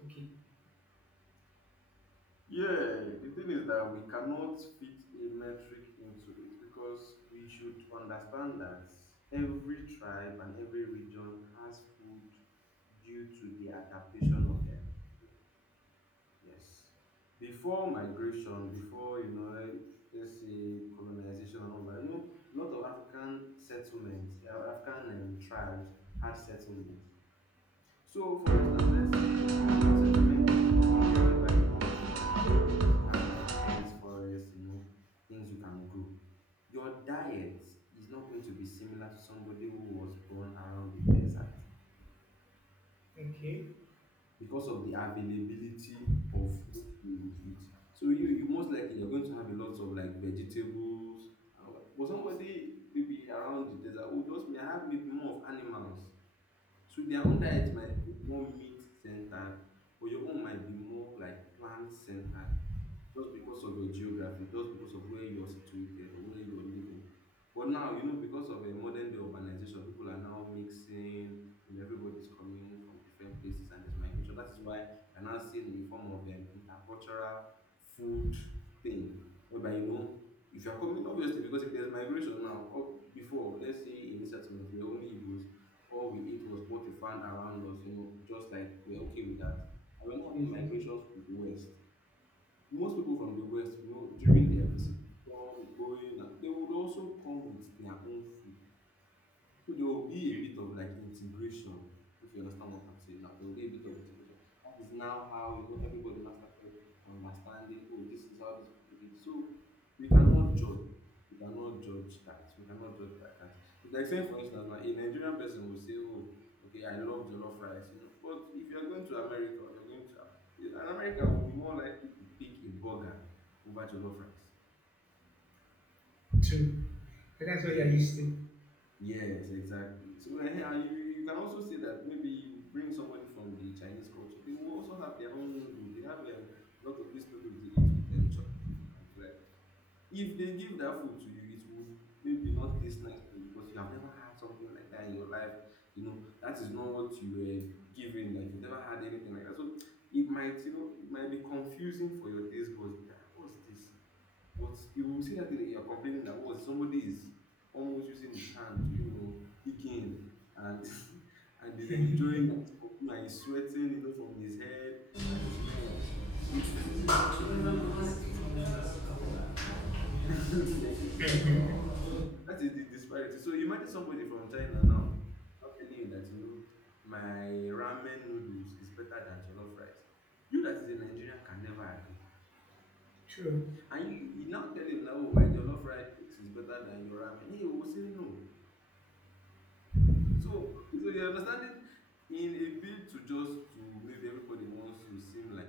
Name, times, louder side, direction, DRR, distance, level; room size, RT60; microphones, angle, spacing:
voice 1, 2.5-8.8 9.3-12.2 12.9-14.8 15.2-15.3 16.4-16.8 17.4-19.9 20.1-25.9 26.2-27.0 28.1-29.5 29.8-32.3 33.0-34.8 35.3-36.1 36.7-37.6 37.9-41.3 44.4-47.6 48.0-51.3 51.5-56.0 56.9-57.9 58.3-59.6 60.0-62.5 63.1-67.0 67.5-71.4 71.7-74.9 75.1-77.4 78.0-78.5 78.8-79.2 79.5-80.2 80.5-85.4 85.9-89.5 90.0-91.7 92.7-94.9 95.3-98.5 99.7-101.9 102.3-104.0 104.6-106.7 107.0-109.4 110.0-110.8 111.3-113.5 113.8-116.3 116.6-120.3 120.6-122.1 122.4-123.2 123.6-124.3 127.6-128.1 129.0-136.5 136.8-137.8 138.1-138.3 138.9-139.3 140.1-145.6 145.9-153.9 154.6-157.3 157.7-159.3 159.6-160.2 160.6-166.0 166.4-168.6 169.1-169.7 170.3-171.5 172.1-172.2 172.5-175.1 175.6-176.6 177.0-179.9 180.5-182.2 183.9-188.4 190.4-192.0 192.3-195.6, left 1 dB, 60° left, 4 dB, 0.5 m, -41 dB
voice 2, 14.2-14.7 41.0-41.1 43.2-43.6 46.1-46.2 90.4-90.6 94.2-94.4 110.1-110.4 121.2-121.3 126.3-126.7 127.4-128.3 137.8-138.3 138.6-138.7 158.4-158.5 158.8-158.9 161.9-162.4 171.2-171.8 183.4-183.6 185.3-185.4 189.9-190.4, equal, 5° right, 0 dB, 0.5 m, -26 dB
sound 1, 28.5-33.8, right 3 dB, 85° right, 0.5 m, -26 dB
sound 2, 165.1-172.2, equal, 75° left, 1.0 m, -35 dB
3.2 x 2.4 x 3.6 m, 0.69 s
head